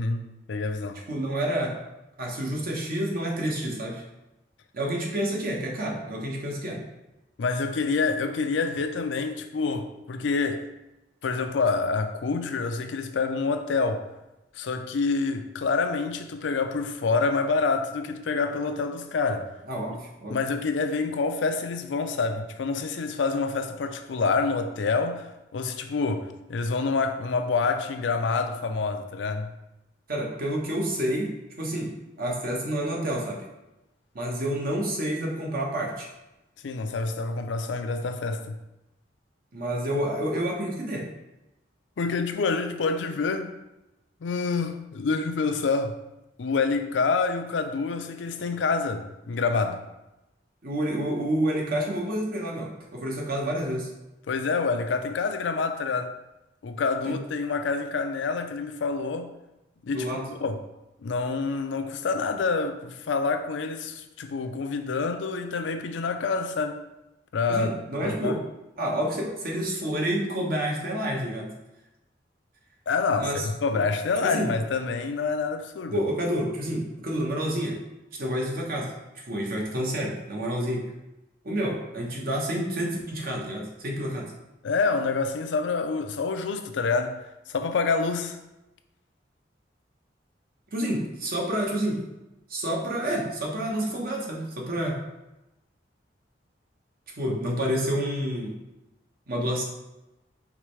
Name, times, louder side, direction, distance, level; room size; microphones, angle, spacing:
voice 1, 0.0-1.0 7.4-10.7 11.2-14.0 14.5-19.5 19.9-20.0 20.3-29.5 36.6-38.6 42.0-43.5 44.2-46.0 46.4-49.8 54.3-56.1 56.6-59.3 59.8-60.6 61.0-66.8 67.3-67.7 68.0-68.4 72.9-76.0 84.6-87.2 87.5-88.4 97.3-97.4, left 4 dB, 85° left, 0.4 m, -27 dB
voice 2, 1.1-1.8 2.2-4.0 4.7-6.8 19.7-20.4 30.1-33.4 34.1-36.1 39.5-41.1 50.6-53.9 57.1-57.2 59.9-60.3 67.5-68.4 68.8-71.5 73.2-73.4 74.2-74.5 75.9-77.8 78.2-80.9 81.4-84.3 90.7-92.0 92.5-95.0 97.2-98.5 99.3-99.6, right 1 dB, 55° right, 1.0 m, -29 dB
4.9 x 3.2 x 3.1 m
head